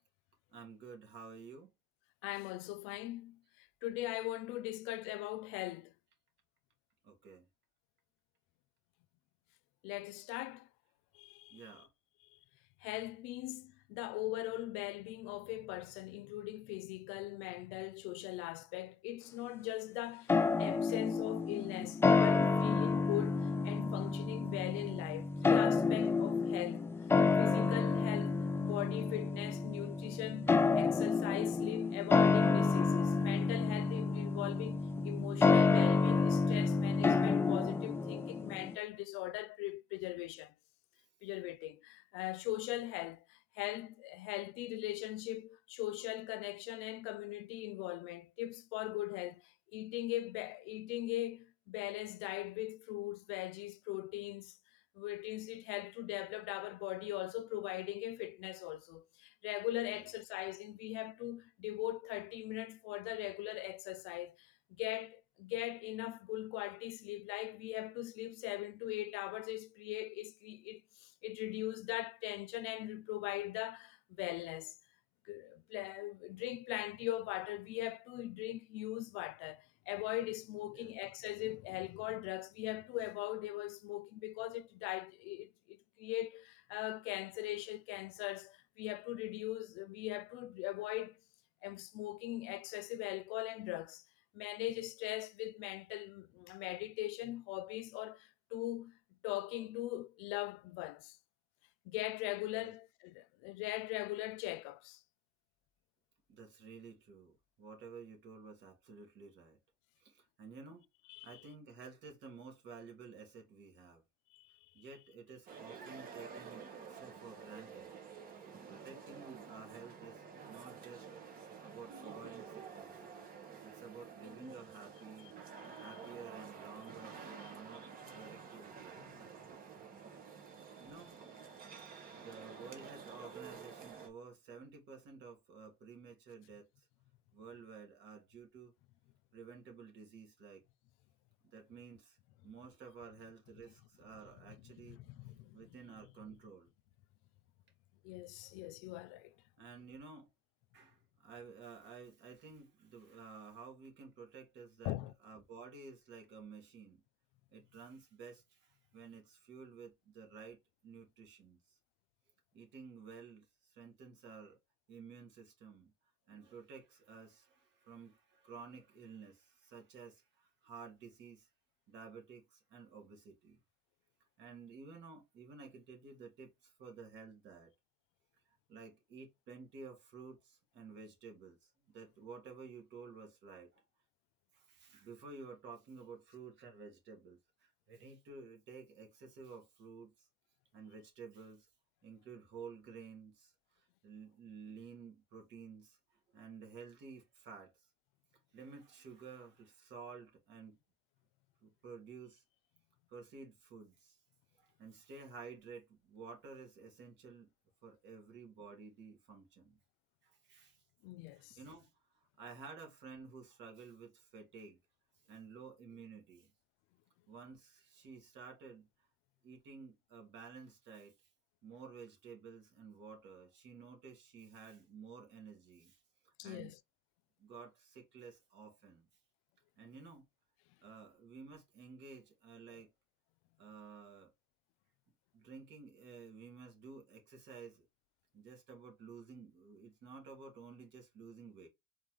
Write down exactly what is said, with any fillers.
I'm good. How are you? I am also fine. Today I want to discuss about health. Okay. Let's start. Yeah. Health means the overall well-being of a person including physical, mental, social aspect. It's not just the absence of illness but feeling good and functioning well in life. Key aspect of health. Physical health, body fitness, nutrition, exercise, sleep, avoiding diseases. Mental health involving emotional well-being, stress management, positive thinking, mental disorder pre- preservation preservating. Uh, social health, health healthy relationship, social connection and community involvement. Tips for good health: eating a ba- eating a balanced diet with fruits, veggies, proteins proteins. It helps to develop our body, also providing a fitness. Also regular Yes. exercising, we have to devote thirty minutes for the regular exercise. Get get enough good quality sleep, like we have to sleep seven to eight hours. It's create is cre- it it reduce the tension and provide the wellness. Pla- drink plenty of water, we have to drink use water. Avoid smoking, Yes. excessive alcohol, drugs, we have to avoid avoid smoking because it di- it, it create uh, canceration cancers. We have to reduce, we have to avoid um, smoking, excessive alcohol and drugs. Manage stress with mental mm, meditation, hobbies, or to talking to loved ones. Get regular Get regular checkups. That's really true. Whatever you told was absolutely right. And you know, I think health is the most valuable asset we have. Yet it is often taken so for granted. Protecting our health is not just about avoiding sickness. It's about living a happy, happier and longer with more productivity also. You know, the World Health Organization, over seventy percent of uh, premature deaths worldwide are due to preventable disease. Like that means most of our health risks are actually within our control. Yes, yes, you are right. And you know, I uh, I I think the uh, how we can protect is that our body is like a machine. It runs best when it's fueled with the right nutritions. Eating well strengthens our immune system and protects us from chronic illness such as heart disease, diabetics, and obesity. And even though, even I can tell you the tips for the health diet, like eat plenty of fruits and vegetables. That whatever you told was right. Before you were talking about fruits and vegetables, we need to take excessive of fruits and vegetables, include whole grains, l- lean proteins, and healthy fats. Limit sugar, salt, and produce proceed foods. And stay hydrated. Water is essential for every bodily function. You Yes. know, I had a friend who struggled with fatigue and low immunity. Once she started eating a balanced diet, more vegetables and water, she noticed she had more energy and Yes. got sick less often. And you know, uh, we must engage uh, like uh, drinking. Uh, we must do exercise. Just about losing. It's not about only just losing weight.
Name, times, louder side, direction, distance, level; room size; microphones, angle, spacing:
voice 1, 0.5-1.7 7.0-7.5 11.5-11.9 59.9-60.1 80.6-80.9 102.6-102.7 106.3-109.6 110.0-110.9 111.2-114.0 114.7-117.9 118.7-121.1 121.6-122.9 123.6-125.3 125.8-127.9 128.1-129.1 130.8-131.2 132.1-136.9 137.3-138.7 139.3-140.6 141.4-142.2 142.4-145.0 145.5-146.7 149.6-150.3 150.7-157.0 157.5-161.8 162.5-164.6 164.9-165.9 166.3-171.5 171.9-173.6 174.4-177.7 178.7-183.8 184.5-190.3 190.7-191.7 192.0-196.0 196.3-197.7 198.5-200.8 201.6-202.4 203.1-204.2 204.5-207.5 207.8-209.8 210.2-210.8 211.3-211.9 212.4-214.8 215.3-216.5 217.3-218.9 219.4-221.1 221.6-226.0 226.4-226.8 227.4-229.1 229.8-230.3 230.8-232.9 233.6-234.3 235.3-237.9 238.3-241.7, right 5 dB, 65° right, 2.2 m, -53 dB
voice 2, 2.2-5.9 9.8-10.7 11.1-11.6 12.3-12.4 12.8-26.9 27.4-40.5 41.2-54.6 55.0-74.7 75.2-91.2 91.6-94.0 94.3-99.0 99.2-101.2 101.9-105.0 111.1-111.4 114.3-114.8 125.7-126.0 127.4-127.5 144.5-144.6 144.8-145.6 148.0-149.3 154.8-155.1 211.0-211.6 226.4-226.8, left 17 dB, 80° left, 0.5 m, -40 dB
sound 1, 20.3-38.8, left 4 dB, 10° left, 0.3 m, -30 dB
sound 2, 115.5-134.1, right 6 dB, 45° right, 1.3 m, -50 dB
4.4 x 3.1 x 3.6 m
cardioid pair, 130°, 20 cm